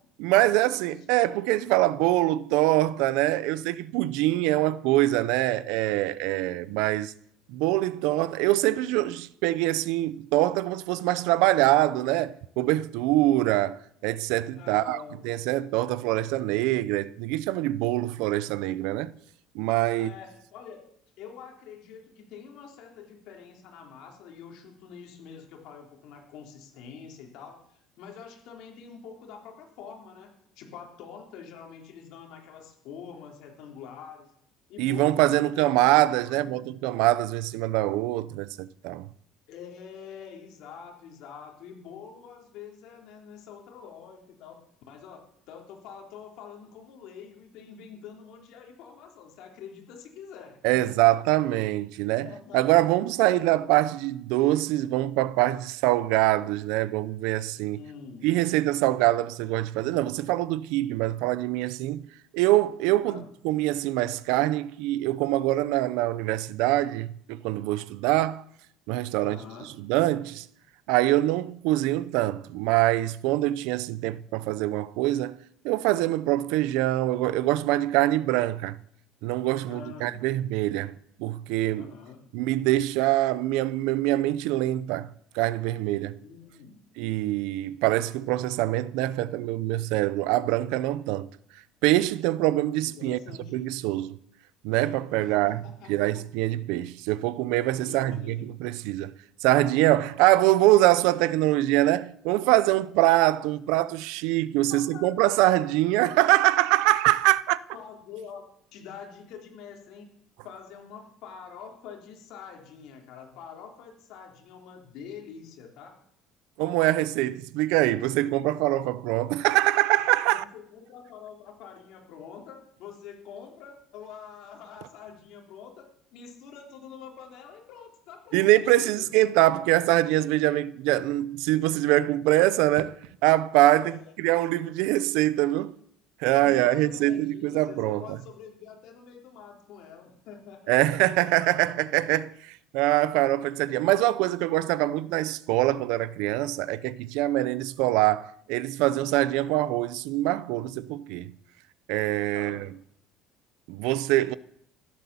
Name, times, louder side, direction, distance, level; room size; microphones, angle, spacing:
voice 1, 0.2-7.1 7.5-19.1 19.5-20.1 34.8-39.1 50.6-52.3 52.5-57.8 58.2-62.1 62.3-68.4 68.9-69.4 69.8-70.4 70.9-75.4 75.6-78.8 79.2-80.9 81.2-81.9 82.3-85.1 85.3-86.2 87.0-91.3 91.8-93.2 93.5-94.1 94.6-95.6 95.9-99.1 99.4-107.6 116.6-120.4 128.3-133.0 133.2-135.7 136.2-138.0 140.7-151.3 151.9-152.7 153.7-154.3, right 16 dB, 80° right, 0.6 m, -24 dB
voice 2, 14.6-15.3 19.9-20.9 21.2-34.3 34.7-35.9 36.2-36.6 39.5-44.6 44.9-51.1 51.5-51.6 52.0-52.9 53.2-53.3 57.7-58.4 63.0-63.3 69.1-69.7 79.7-80.2 81.8-82.2 86.2-86.8 92.8-93.5 95.2-96.1 97.8-98.5 104.7-105.2 107.7-110.1 110.4-116.0 120.3-129.5 133.8-134.4 136.3-141.3 152.3-152.7, left 7 dB, 60° left, 3.9 m, -45 dB
15.5 x 12.0 x 7.1 m
cardioid pair, 170°, 0 cm